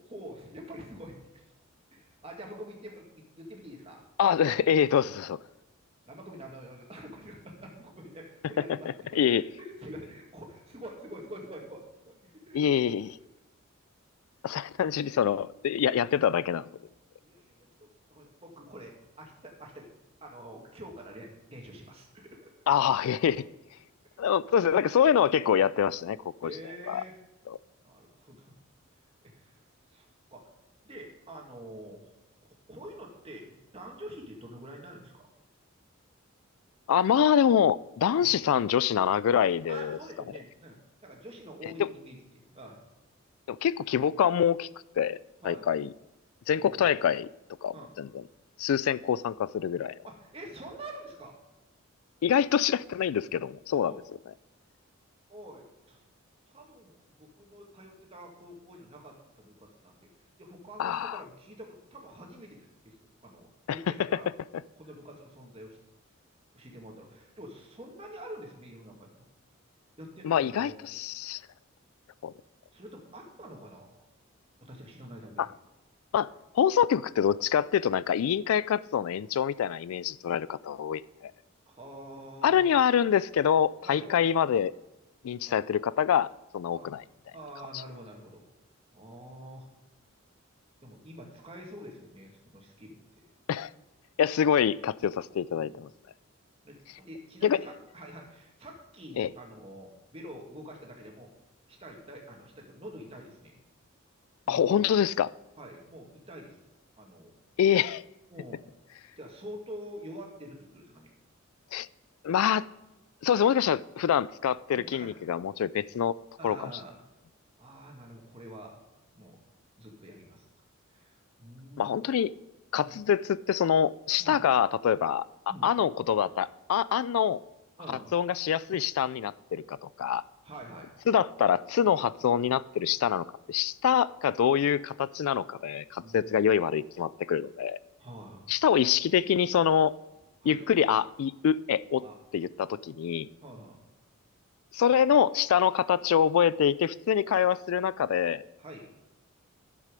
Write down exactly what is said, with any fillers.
ほう、やっぱりすごい。あ、じゃあ僕も言って言ってみていいですか。あ、ええー、どうぞどうぞ。生首のあの、ここで。いえいえ。すごいすごいすごいすごいすごい。いえいえいえ。それ単純にそのややってただけなんです。僕これ明日明日あの今日から練練習します。ああ、いえいえ。でもそうですね。なんかそういうのは結構やってましたね、高校時代は。えーで、あのこういうのって男女比ってどのぐらいになるんですか？あ、まあでも男子さん女子ななぐらいであ、そうすかね。ですよね。うん。なんか女子の多え、いでも、イメージっていうか、でも結構規模感も大きくて、大は会、全国大会とかい。は全然数千校参加するぐらい。あ、え、そんなあるんですか？意外と知られてないんですけども、そうなんですよね。おい、多分僕の通ってた高校になかった部活なんで、で、他の人からあも聞いたこと、多分初めてです。あの、友人からこの部活の存在を教えてもらったの。でも、そんなにあるんですね、世の中に。やってあ、るまあ意外とと、すそうそれともあったのかな、私は知らないだけで。あ、まあ、放送局ってどっちかっていうとなんか委員会活動の延長みたいなイメージ取られる方が多いんで、あるにはあるんですけど、大会まで認知されてる方がそんな多くないみたいなあ、感ああ、じ。なるほど、なるほど。ああ、でも今使えそうですよね、そのスキルって。いや、すごい活用させていただいてますね。え、でちなみ逆に、にさ、はいはい、さっき、あえ、の、ベロを動かしただけでも、舌痛い、あの、舌って喉痛いですね。あ、ほ本当ですか？はい、もう痛いです。あの、ええもう、じゃあ相当弱ってるってことですかね。まあ、そうですね。もしかしたら普段使ってる筋はい。肉がもうちょい別のところかもしれない。ああ、ああ、なるほど。これはもうずっとやります。うまあ本当ーん。に滑舌ってその舌はが例えば、い。うあ、あん。の言葉だったら、あ、あの発音あがしやすい舌になってるかとか、あ、はいはい。つだったらつの発音になってる舌なのかって、舌がどういう形なのかで滑舌が良い悪い決まってくるので、は舌を意識的にその、ゆっくりあ、い、う、え、おあ、って言ったときに、はそれの舌の形を覚えていて、普通に会話する中で、あ、はい。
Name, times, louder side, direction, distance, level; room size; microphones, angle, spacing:
voice 1, 0.0-1.4 1.9-4.0 6.0-12.6 13.0-13.3 17.2-19.9 20.2-22.5 24.2-24.3 26.4-27.2 27.8-28.6 29.4-29.6 29.9-30.4 30.8-32.0 32.7-35.2 38.2-38.3 39.7-42.2 42.5-42.8 45.4-45.7 46.5-46.8 47.7-47.9 50.1-51.3 53.8-54.0 55.3-56.0 56.5-60.1 60.4-64.3 64.8-65.8 66.5-69.1 70.0-70.8 72.7-74.1 74.6-75.5 81.7-82.6 83.8-84.1 85.5-85.6 86.7-86.9 87.3-88.5 88.9-89.7 90.8-93.3 95.5-95.8 96.6-101.3 101.7-103.5 104.4-104.8 105.6-106.6 106.9-107.3 108.3-108.6 109.2-111.1 114.7-115.1 116.4-116.9 117.6-118.7 119.1-119.4 119.8-120.4 120.9-121.1 121.4-122.0 122.8-123.0 124.2-124.4 125.5-125.7 127.8-128.1 130.4-130.9 136.0-136.3 138.0-138.5 140.4-140.6 142.0-142.2 143.4-143.8 148.6-148.9, equal, 25° right, 2.0 m, -46 dB
voice 2, 4.2-5.4 9.1-9.4 12.5-13.1 14.4-16.7 22.7-23.4 24.2-26.2 26.4-26.5 26.9-27.0 27.5-27.6 36.9-40.0 41.6-41.7 43.5-44.7 45.0-45.2 45.4-45.9 46.5-47.3 47.6-48.1 48.6-49.9 52.2-53.9 60.8-61.2 63.7-63.8 70.2-71.4 72.2-72.3 75.4-75.5 76.1-76.3 76.5-81.3 82.4-84.7 85.2-87.0 93.5-93.7 94.2-95.9 97.4-97.6 99.2-99.3 104.5-105.3 107.6-108.0 111.7-111.9 112.2-112.7 113.2-116.1 116.4-116.7 121.8-122.3 122.7-125.2 125.6-127.4 128.1-130.2 131.1-137.8 138.5-140.0 140.4-142.0 142.3-143.3 144.7-148.4, left 8 dB, 85° left, 0.3 m, -25 dB
11.5 x 7.5 x 5.1 m
head